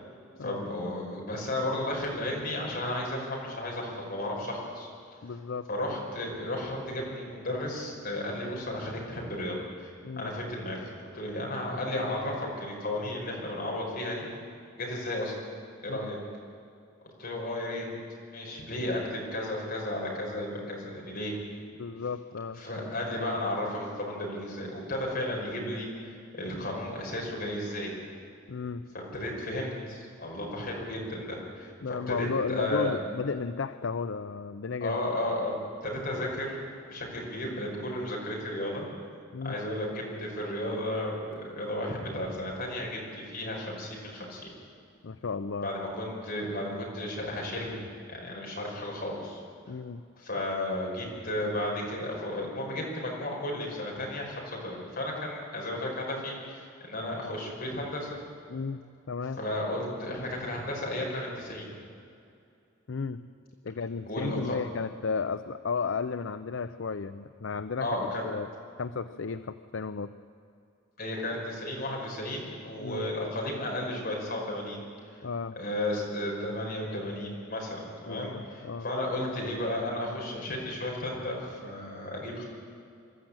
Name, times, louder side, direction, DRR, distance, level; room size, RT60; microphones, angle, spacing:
voice 1, 0.4-4.9 5.7-14.3 14.8-15.4 15.8-16.2 17.0-17.8 18.3-21.3 22.6-27.9 28.9-33.0 34.8-35.5 35.8-36.6 36.9-38.9 39.4-44.5 45.6-47.8 48.1-49.4 50.2-58.2 59.4-61.7 64.1-64.6 67.8-68.2 71.0-75.2 75.6-82.4, left 1 dB, 50° left, -2 dB, 5.6 m, -34 dB
voice 2, 5.2-5.7 10.0-10.3 15.9-16.1 21.8-22.6 28.5-28.9 31.8-35.1 39.3-39.6 45.0-45.7 49.7-50.0 50.3-50.4 58.5-58.8 59.1-59.4 62.9-63.2 63.6-67.9 68.2-68.5 68.8-70.1 72.8-73.0 75.2-75.6 78.1-78.9, left 5 dB, 70° left, 12 dB, 0.5 m, -34 dB
23.5 x 13.5 x 8.8 m, 2.5 s
head